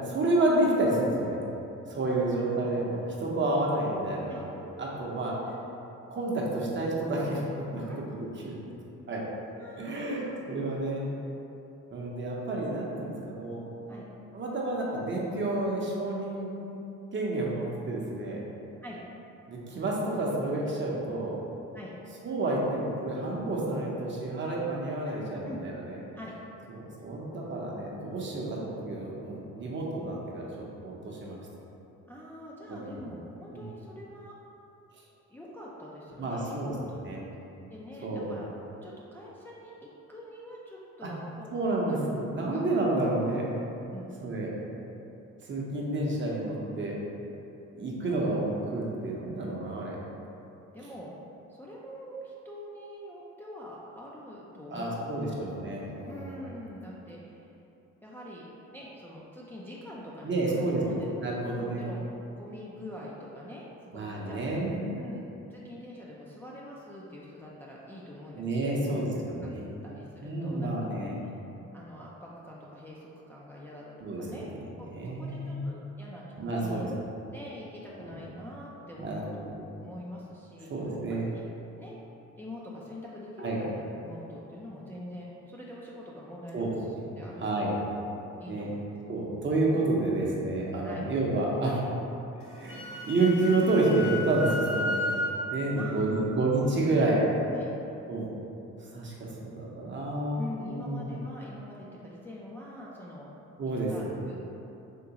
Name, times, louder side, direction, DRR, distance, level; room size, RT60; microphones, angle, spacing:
voice 1, 0.1-1.4 1.9-4.4 4.8-5.3 6.1-8.1 8.4-8.7 9.1-9.2 9.8-11.1 11.9-13.6 14.3-16.8 17.1-18.4 19.5-21.4 22.2-26.0 26.7-30.5 30.8-31.4 32.7-33.0 33.5-33.7 36.2-37.2 38.0-38.3 41.0-41.1 41.5-43.4 44.2-44.5 45.4-47.0 47.8-50.0 54.7-56.4 60.2-61.8 63.9-64.8 68.3-69.7 70.2-71.2 74.0-74.3 74.9-75.7 76.4-77.2 78.0-78.1 79.0-79.7 80.7-81.3 83.4-83.6 86.5-87.1 87.4-87.8 88.5-88.7 89.1-91.8 92.4-95.1 95.5-97.2 98.1-98.3 98.9-101.1 103.6-104.1, right 2 dB, 40° right, -3 dB, 0.7 m, -30 dB
voice 2, 2.1-3.0 4.3-4.4 7.9-8.1 9.5-10.2 13.9-14.0 18.8-19.0 21.7-21.9 25.0-25.2 25.4-25.6 26.2-26.4 32.1-34.4 35.3-37.0 37.7-38.5 38.8-42.0 42.5-42.6 43.9-44.1 50.7-51.1 51.5-55.5 56.0-57.5 58.0-58.5 58.7-62.1 62.4-64.4 65.0-65.2 65.5-69.5 69.8-71.1 71.7-74.5 74.8-74.9 75.2-77.0 77.3-79.5 79.8-80.7 81.3-81.4 81.8-81.9 82.4-86.9 87.2-87.8 88.4-89.0 90.8-91.1 95.7-96.3 97.5-97.7 100.4-103.3 103.9-104.4, left 1 dB, 5° left, -5 dB, 0.4 m, -44 dB
Wind instrument woodwind instrument, 92.4-95.4, left 1 dB, 45° left, 0.9 m, -33 dB
3.7 x 2.9 x 2.9 m, 2.9 s
cardioid pair, 90°, 30 cm